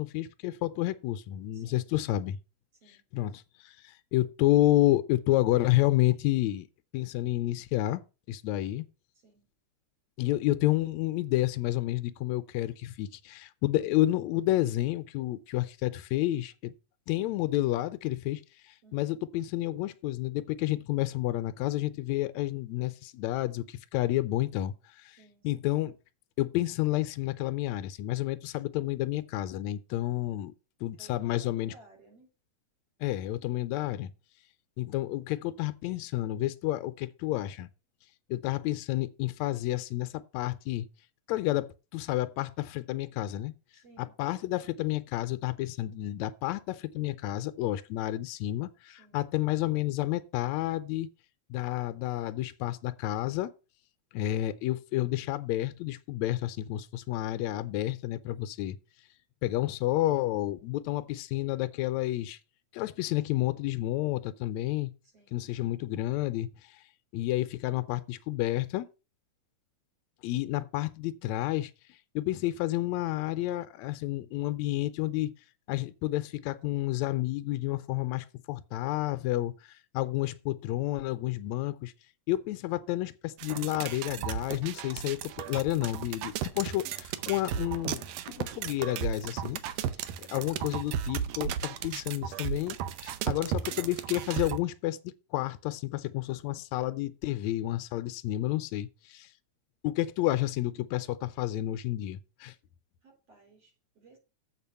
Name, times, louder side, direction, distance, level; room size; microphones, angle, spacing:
voice 1, 0.0-2.4 3.1-6.7 6.9-8.0 8.3-8.9 10.2-16.7 17.1-25.2 25.4-26.0 26.4-30.5 30.8-31.7 33.0-34.1 34.8-37.7 38.3-40.9 41.3-43.5 44.0-51.1 51.5-53.5 54.1-58.8 59.4-62.4 62.7-64.9 65.3-66.8 67.1-68.9 70.2-75.3 75.7-81.9 82.3-88.0 88.4-89.6 90.3-92.8 93.0-99.3 99.8-102.6, left 16 dB, 80° left, 1.8 m, -30 dB
voice 2, 1.5-2.2 2.8-3.0 9.2-9.5 18.8-19.3 25.2-25.8 31.0-32.3 43.7-44.2 48.9-49.2 65.0-65.4 88.3-88.9 89.4-90.0 103.0-104.2, right 3 dB, 55° right, 4.9 m, -59 dB
sound 1, 83.4-94.6, right 9 dB, 75° right, 1.8 m, -35 dB
7.5 x 5.1 x 6.8 m
omnidirectional pair, 3.3 m